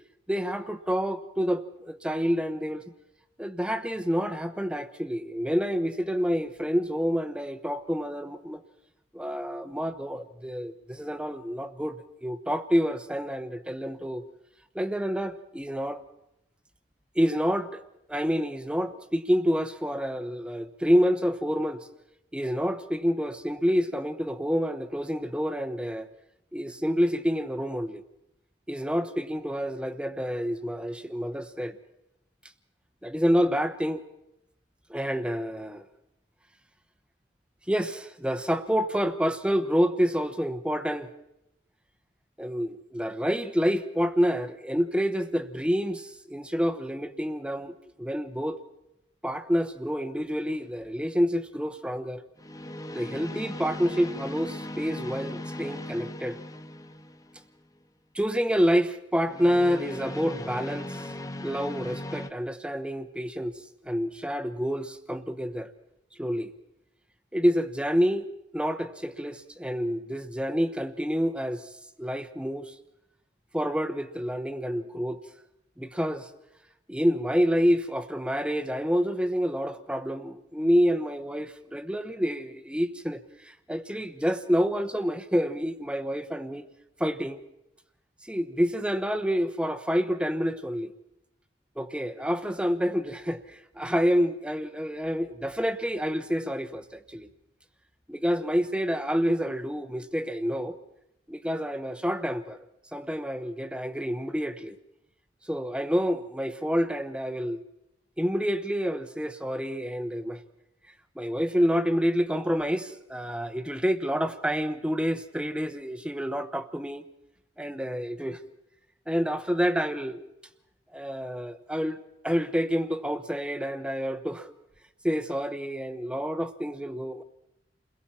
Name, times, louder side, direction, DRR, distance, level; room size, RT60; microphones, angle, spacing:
voice 1, 0.3-2.8 3.4-8.6 9.1-14.2 14.7-16.0 17.1-17.8 18.1-21.9 22.3-26.1 26.5-28.0 28.7-31.7 33.0-34.0 34.9-35.8 37.7-41.1 42.4-48.6 49.2-52.2 52.9-56.4 58.1-61.1 61.4-65.7 66.2-66.5 67.3-68.2 68.5-71.7 72.0-72.7 73.5-75.2 75.8-76.3 76.9-86.6 87.0-87.4 88.2-90.9 91.8-97.3 98.1-100.8 101.3-102.7 102.9-104.8 105.4-107.6 108.2-110.4 111.2-117.0 117.6-118.4 119.1-120.2 120.9-124.5 125.0-127.2, equal, 5° right, 10 dB, 0.9 m, -28 dB
sound 1, 50.4-50.7 52.4-57.5 59.2-62.3, left 1 dB, 20° left, 0.7 m, -38 dB
29.5 x 21.5 x 4.4 m, 0.86 s
head